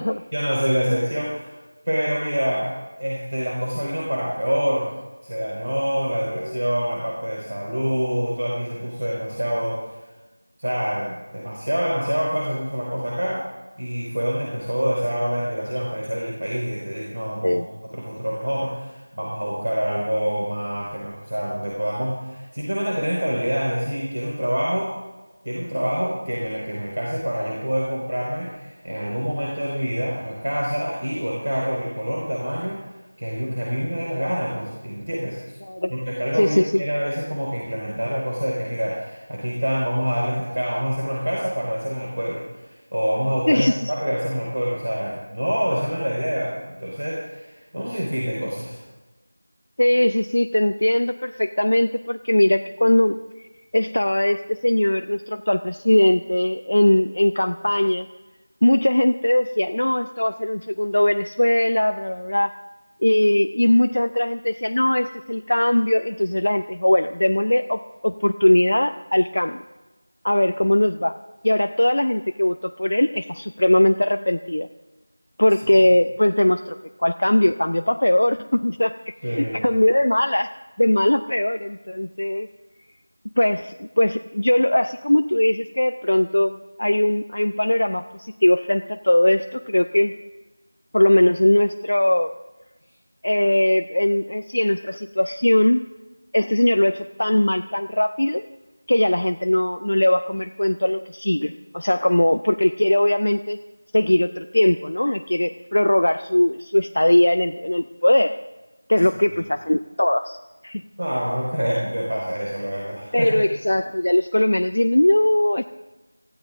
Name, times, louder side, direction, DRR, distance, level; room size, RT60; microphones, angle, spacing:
voice 1, 0.3-1.5 1.9-4.9 5.2-9.9 10.6-13.5 13.8-17.6 17.9-24.9 25.4-32.8 33.2-35.4 35.9-48.8 79.2-79.6 111.0-113.5, equal, 70° right, -4 dB, 5.2 m, -26 dB
voice 2, 36.4-36.8 43.5-43.9 49.8-53.2 53.7-58.1 58.6-62.5 63.0-69.6 70.2-71.2 71.4-74.7 75.4-80.5 80.8-82.5 83.4-90.1 90.9-92.3 93.2-95.8 96.3-98.4 98.9-103.6 103.9-108.4 108.9-110.4 110.6-110.8 113.1-115.6, left 1 dB, 60° left, 8 dB, 0.5 m, -20 dB
26.5 x 15.0 x 2.6 m, 1.2 s
figure-of-eight pair, 175°, 0 cm